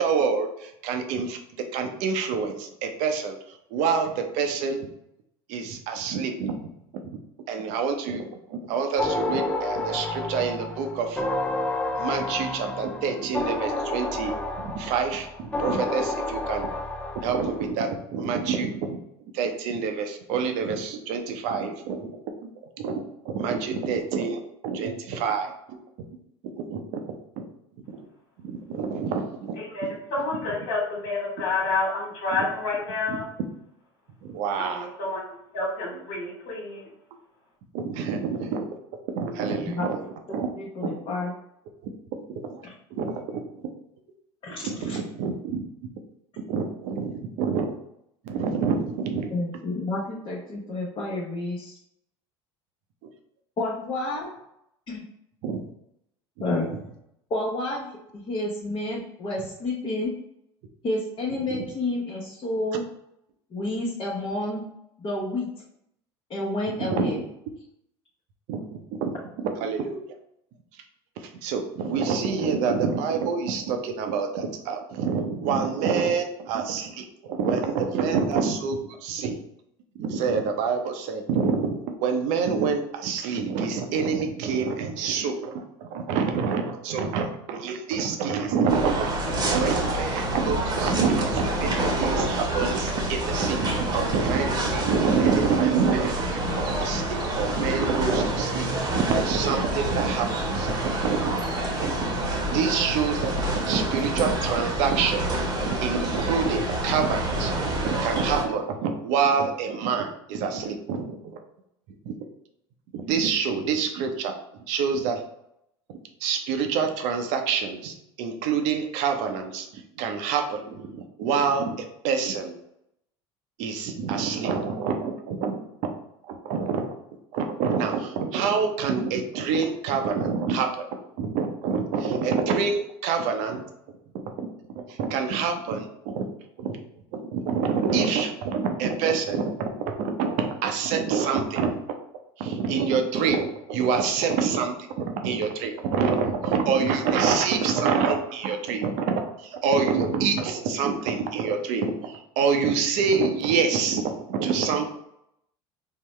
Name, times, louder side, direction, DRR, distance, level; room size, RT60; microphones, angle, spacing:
voice 1, 0.0-1.4 1.7-4.8 5.5-6.6 6.9-7.0 7.5-11.2 12.0-16.7 17.1-19.0 19.3-22.5 22.8-25.8 26.4-27.0 27.4-27.5 28.4-29.6 33.1-33.2 34.2-34.9 37.7-38.7 39.1-40.0 40.3-40.5 40.8-41.0 41.8-42.6 42.9-43.4 44.6-45.6 46.5-47.7 48.2-49.3 55.4-55.6 61.5-61.6 66.8-67.2 68.5-69.1 69.4-70.1 71.2-79.4 80.0-101.4 101.8-101.9 102.3-105.3 105.6-107.5 107.8-111.4 112.1-112.2 112.9-114.3 114.7-115.2 116.2-122.5 123.6-125.7 126.3-126.9 127.3-130.7 131.2-133.6 134.4-134.5 134.7-136.3 136.6-136.7 137.1-142.0 142.4-154.9, right 5 dB, 65° right, 5 dB, 0.6 m, -27 dB
sound 1, 9.0-17.7, left 2 dB, 10° left, 0.4 m, -30 dB
voice 2, 29.6-33.2 34.6-35.2 35.5-36.9, left 3 dB, 65° left, -1 dB, 1.3 m, -29 dB
voice 3, 40.3-41.3 42.6-42.7 44.4-45.0 49.3-51.8 53.6-54.3 54.9-55.0 56.4-56.7 57.3-60.1 60.8-62.8 63.5-64.6 65.0-65.5 66.3-67.2, left 2 dB, 40° left, -4 dB, 0.8 m, -30 dB
sound 2, 88.7-108.5, right 1 dB, 30° right, 0.9 m, -28 dB
3.8 x 2.1 x 3.1 m, 0.78 s
hypercardioid pair, 85°, 14 cm